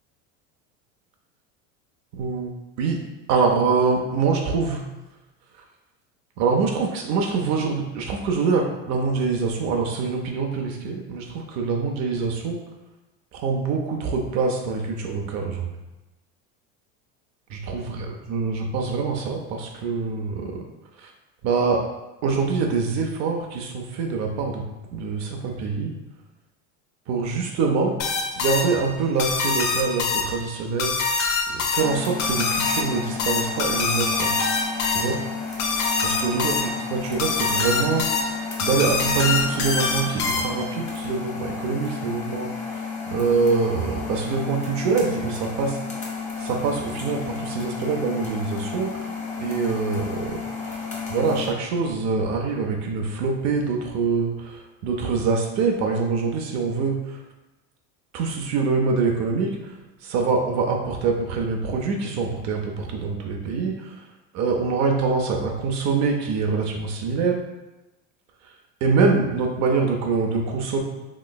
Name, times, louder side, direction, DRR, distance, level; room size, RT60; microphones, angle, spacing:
voice 1, 2.1-2.5 2.8-3.0 3.3-4.8 6.4-12.6 13.3-15.7 17.5-20.6 21.0-21.1 21.4-21.8 22.2-24.6 24.9-25.9 27.1-27.9 28.4-31.2 31.5-34.3 34.9-35.2 36.0-45.8 46.4-48.9 49.4-50.4 51.1-57.2 58.1-59.7 60.0-64.0 64.3-67.4 68.8-70.8, right 4 dB, 50° right, 2 dB, 0.5 m, -25 dB
sound 1, 28.0-40.8, left 4 dB, 80° left, 0.6 m, -25 dB
sound 2, 31.8-51.5, left 5 dB, 20° left, 0.7 m, -32 dB
3.1 x 2.9 x 2.3 m, 1.0 s
supercardioid pair, 115°, 36 cm